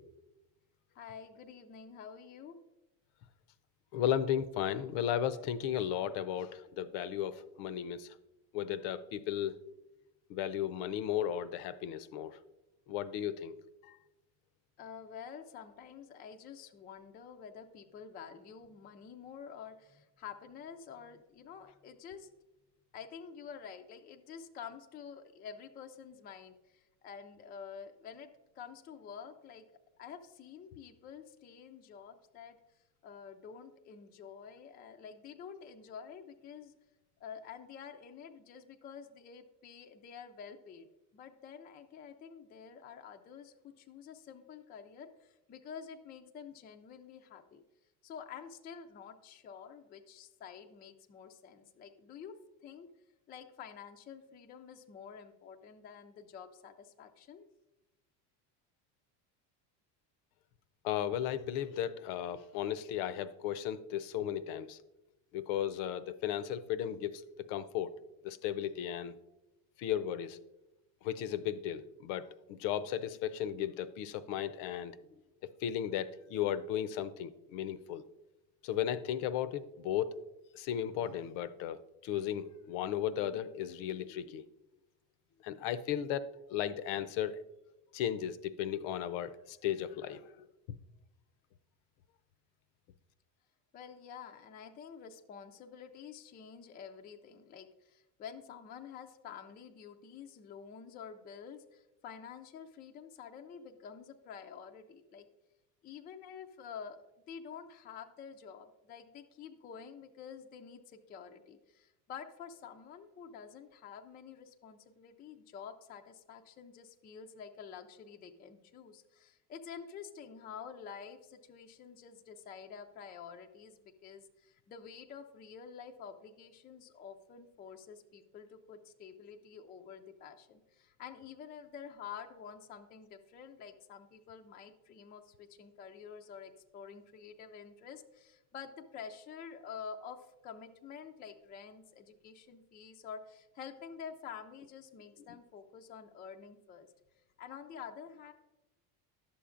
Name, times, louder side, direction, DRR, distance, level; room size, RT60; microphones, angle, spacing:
voice 1, 1.0-2.6 14.8-22.3 22.9-29.6 30.0-32.6 33.0-36.7 37.2-40.9 41.1-47.6 48.0-52.4 52.6-52.9 53.3-57.5 93.7-105.3 105.8-146.9 147.4-148.3, left 7 dB, 20° left, 6 dB, 0.3 m, -49 dB
voice 2, 3.9-8.1 8.5-9.6 10.3-12.4 12.9-13.5 13.8-14.0 60.8-64.8 65.3-67.2 67.5-67.9 68.2-69.1 69.8-70.4 71.0-75.0 75.4-78.0 78.6-80.2 80.5-84.5 85.4-87.4 87.9-90.5, left 10 dB, 70° left, 15 dB, 0.6 m, -35 dB
11.0 x 7.1 x 2.5 m, 0.98 s
supercardioid pair, 105°, 49 cm